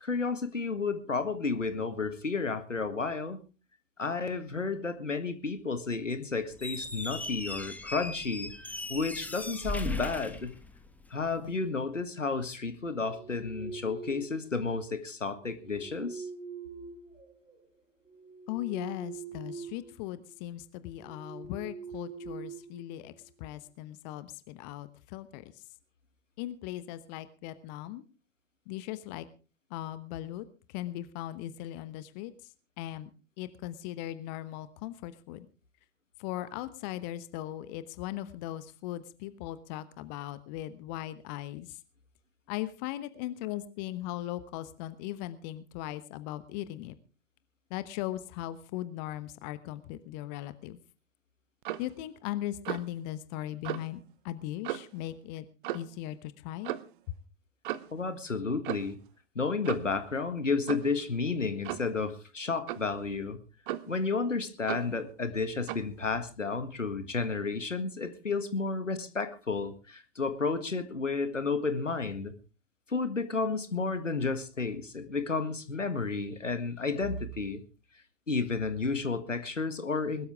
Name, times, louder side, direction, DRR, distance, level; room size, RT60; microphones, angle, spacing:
voice 1, 0.0-3.4 4.0-8.5 8.9-10.6 11.1-16.3 57.9-59.0 59.4-63.4 63.9-72.3 72.9-77.6 78.3-80.3, left 4 dB, 85° left, 11 dB, 1.8 m, -32 dB
Squeak, 6.5-11.2, left 2 dB, 5° left, 1.3 m, -38 dB
sound 1, 13.0-14.5 15.5-17.6 18.1-19.9 20.2-20.5 21.0-23.3, right 5 dB, 15° right, 5.1 m, -44 dB
voice 2, 18.5-23.1 23.4-25.6 26.4-28.0 28.7-29.2 29.7-33.1 33.4-35.5 36.2-41.8 42.5-46.9 47.7-50.8 51.8-55.5 55.7-56.8 57.1-57.2, left 14 dB, 35° left, 14 dB, 1.1 m, -38 dB
Clock, 51.6-51.9 52.7-53.0 53.6-53.9 54.6-55.0 55.6-56.0 56.6-56.9 57.6-58.0 58.6-59.0 59.6-60.0 60.7-60.9 61.6-61.9 62.7-62.9 63.7-64.0 64.7-64.9 65.7-65.9, right 13 dB, 45° right, 0.9 m, -36 dB
21.0 x 13.0 x 3.6 m, 0.34 s
figure-of-eight pair, 105°, 36 cm